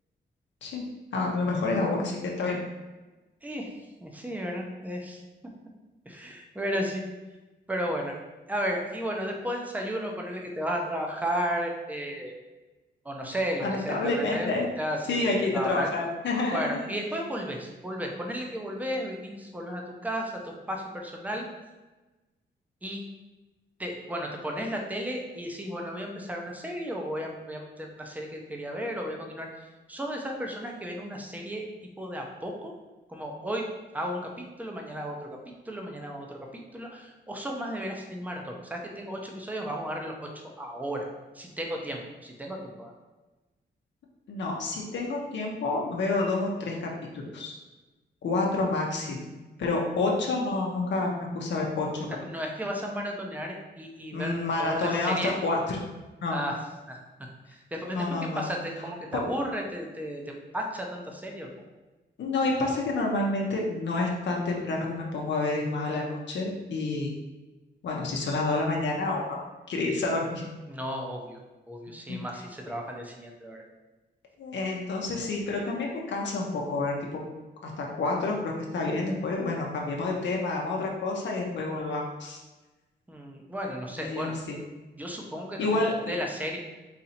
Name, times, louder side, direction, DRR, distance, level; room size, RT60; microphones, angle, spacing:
voice 1, 1.1-2.6 13.6-14.7 15.1-16.9 44.3-46.9 47.3-47.5 48.2-49.3 49.6-52.1 54.1-55.8 56.2-56.4 57.9-58.5 59.1-59.2 62.2-67.1 67.8-70.4 72.1-72.4 74.4-77.2 77.6-82.4 83.9-84.6 85.6-86.1, left 3 dB, 75° left, -1 dB, 0.8 m, -29 dB
voice 2, 4.0-5.2 6.1-7.0 7.7-8.2 8.5-12.4 13.0-14.5 14.8-15.9 16.5-21.4 22.8-23.0 23.8-29.5 29.9-31.6 32.0-32.7 33.1-33.6 33.9-34.2 34.6-35.4 35.7-36.4 36.7-40.3 40.6-41.1 41.3-42.9 52.3-55.3 56.3-57.0 57.7-58.0 58.4-61.5 70.7-71.4 71.7-73.6 83.1-84.3 85.0-86.6, equal, 10° right, 1 dB, 0.7 m, -34 dB
4.1 x 2.7 x 4.2 m, 1.1 s
cardioid pair, 100°, 19 cm